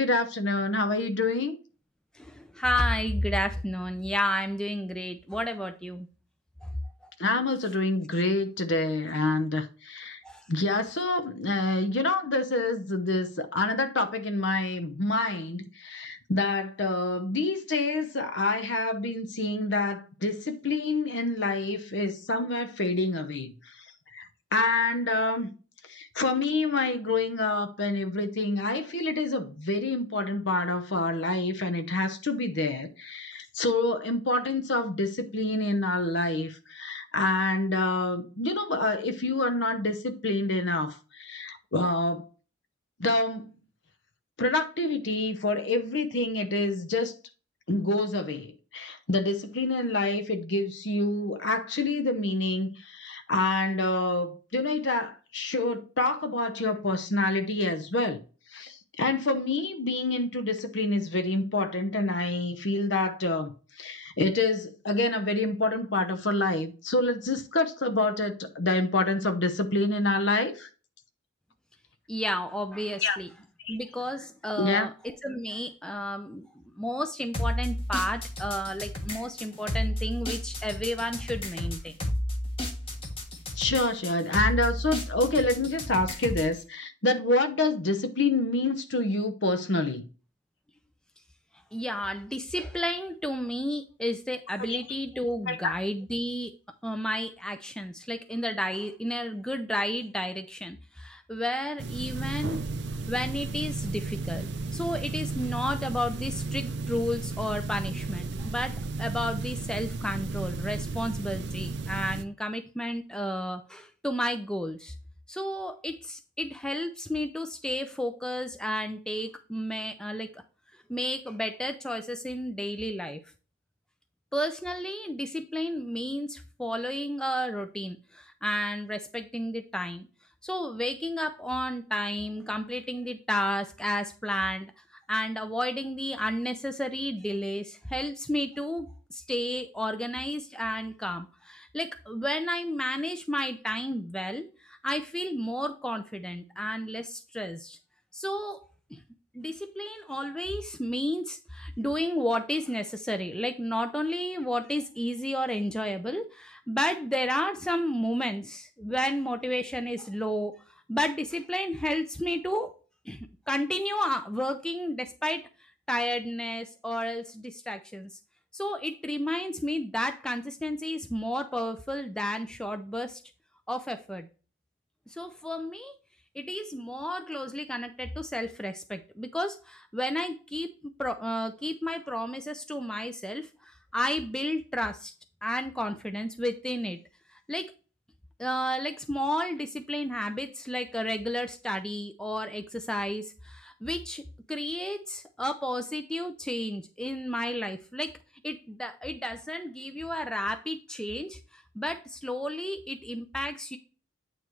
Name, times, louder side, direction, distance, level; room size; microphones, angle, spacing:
voice 1, 0.0-1.6 7.2-10.2 10.5-23.5 24.1-24.2 24.5-25.5 25.9-42.2 43.0-43.5 44.4-47.2 47.7-58.2 58.5-63.5 63.8-70.7 73.0-73.2 73.6-73.8 74.6-74.9 83.6-90.0 94.7-94.8 95.5-95.7, left 2 dB, 60° left, 0.9 m, -27 dB
voice 2, 2.1-6.1 6.6-6.7 7.0-7.1 10.2-10.4 72.1-73.3 73.7-74.9 75.2-81.9 91.7-96.5 96.8-102.6 103.1-114.9 115.3-120.4 120.9-123.2 124.3-130.1 130.4-134.7 135.1-147.8 148.1-148.6 148.9-149.0 149.3-160.6 160.9-162.7 163.1-163.2 163.5-165.4 165.9-168.1 168.5-173.2 173.7-174.3 175.1-175.9 176.4-185.1 185.4-187.0 187.5-187.7 188.4-194.2 194.5-198.1 198.4-203.8, equal, 5° left, 0.5 m, -32 dB
sound 1, 77.3-86.6, left 1 dB, 25° left, 1.2 m, -32 dB
sound 2, 101.8-112.2, right 3 dB, 55° right, 0.5 m, -34 dB
9.0 x 3.2 x 4.6 m
head